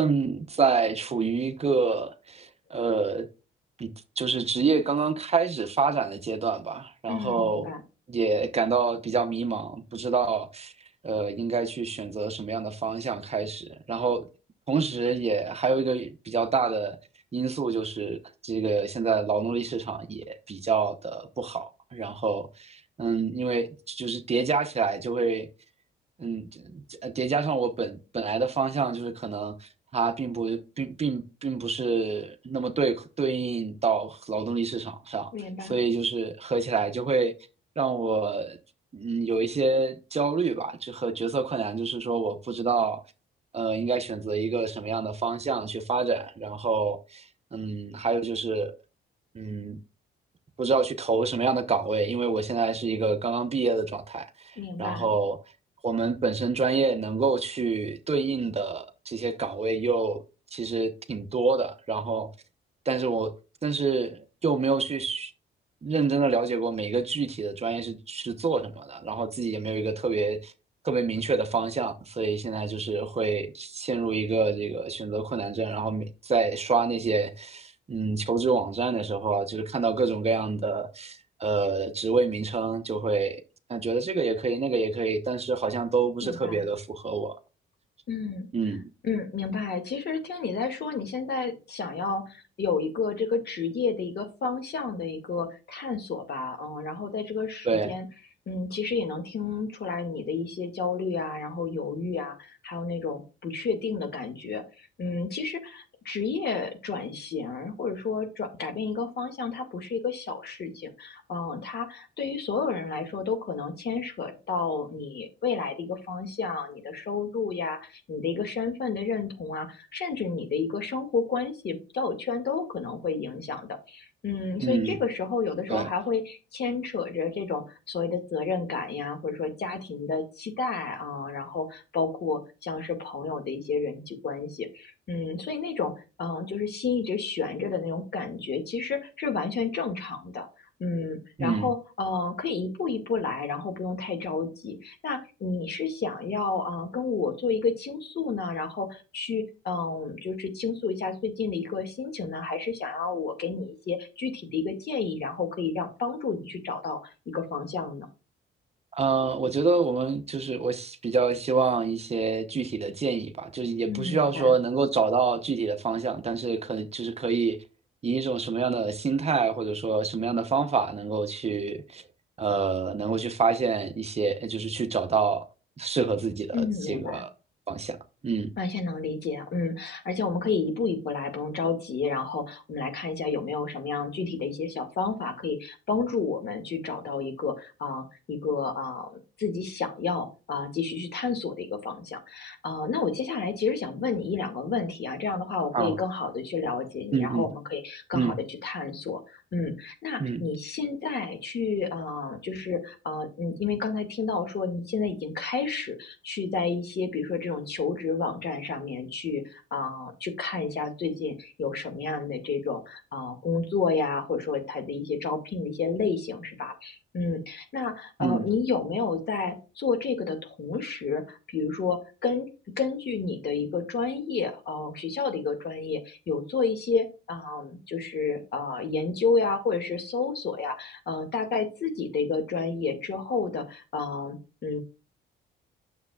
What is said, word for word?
嗯，在处于一个，呃，比就是职业刚刚开始发展的阶段吧，然嗯，明后白。也感到比较迷茫，不知道，呃，应该去选择什么样的方向开始。然后同时也还有一个比较大的因素，就是这个现在劳动力市场也比较的不好。然后，嗯，因为就是叠加起来就会嗯，这呃，叠加上我本本来的方向就是可能它并不并并并不是那么对对应到劳动力市场上，明白。所以就是合起来就会让我，嗯，有一些焦虑吧，就和决策困难。就是说我不知道，呃，应该选择一个什么样的方向去发展，然后，嗯，还有就是，嗯，不知道去投什么样的岗位，因为我现在是一个刚刚毕业的状态。然明白。后我们本身专业能够去对应的这些岗位又其实挺多的，然后但是我但是又没有去学认真的了解过每一个具体的专业是是做什么的，然后自己也没有一个特别特别明确的方向，所以现在就是会陷入一个这个选择困难症。然后每在刷那些，嗯，求职网站的时候啊，就是看到各种各样的，呃，职位名称，就会，呃，觉得这个也可以，那个也可以，但是好像都不是明白。特别的符合我。嗯，嗯。嗯，明白。其实听你在说，你现在想要有一个这个职业的一个方向的一个探索吧，嗯，然后在这个时对。间，嗯，其实也能听出来你的一些焦虑啊，然后犹豫啊，还有那种不确定的感觉。嗯，其实职业转型或者说转改变一个方向，它不是一个小事情，嗯，它对于所有人来说都可能牵扯到你未来的一个方向，你的收入呀，你的一个身份的认同啊，甚至你的一个生活关系、交友圈都可能会影响的。嗯，所以这个嗯，时候有的时候对。还会牵扯着这种所谓的责任感呀，或者说家庭的期待啊，然后包括像是朋友的一些人际关系。嗯，所以那种嗯，就是心一直悬着的那种感觉，其实是完全正常的。嗯，然嗯。后呃，可以一步一步来，然后不用太着急。那你是想要啊、呃跟我做一个倾诉呢，然后去嗯，就是倾诉一下最近的一个心情呢，还是想要我给你一些具体的一个建议，然后可以让帮助你去找到一个方向呢？呃，我觉得我们就是我希比较希望一些具体的建议吧，就是也嗯，不需要说明白。能够找到具体的方向，但是可能就是可以以一种什么样的心态，或者说什么样的方法能够去，呃，能够去发现一些就是去找到适合自己的嗯，明白。这个方向。嗯。完全能理解，嗯，而且我们可以一步一步来，不用着急。然后我们来看一下有没有什么样具体的一些小方法，可以帮助我们去找到一个啊、一个啊、自己想要啊、继续去探索的一个方向。啊、那我接下来其实想问你一两个问题啊，这样的话我可以啊。更好的去了解你，然后我们嗯嗯。可以更好的嗯。去探索。嗯，那嗯。你现在去呃，就是呃，嗯，因为刚才听到说你现在已经开始去在一些比如说这种求职网站上面去啊、去看一下最近有什么样的这种啊、工作呀，或者说它的一些招聘的一些类型，是吧？嗯，那呃，嗯。你有没有在做这个的同时，比如说根根据你的一个专业，呃，学校的一个专业，有做一些啊、就是呃研究呀，或者是搜索呀，呃，大概自己的一个专业之后的，呃，嗯。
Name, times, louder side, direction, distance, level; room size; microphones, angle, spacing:
voice 1, 0.0-3.3 3.8-3.9 4.2-7.7 8.1-10.7 11.0-14.3 14.7-17.0 17.3-25.5 26.2-35.3 35.6-37.3 37.8-38.6 38.9-43.0 43.5-48.8 49.3-49.8 50.6-55.4 55.8-60.2 60.5-62.3 62.9-63.3 63.6-65.3 65.8-70.5 70.8-83.4 83.7-87.4 88.5-88.8 97.6-98.0 124.6-125.0 125.7-125.9 141.4-141.7 158.9-167.6 168.0-172.0 172.4-175.5 175.8-177.3 177.7-178.5 195.7-195.9 197.1-197.5 198.1-198.4 200.2-200.4 218.2-218.5, right 4 dB, 30° right, 0.8 m, -27 dB
voice 2, 7.1-7.8 35.3-35.8 54.6-55.1 86.2-86.7 88.1-88.5 89.0-98.1 98.5-140.5 140.8-158.1 163.9-164.5 176.5-177.2 178.6-222.5 222.8-234.4 234.6-234.8, left 5 dB, 55° left, 2.0 m, -30 dB
9.3 x 6.9 x 2.3 m
cardioid pair, 90°, 20 cm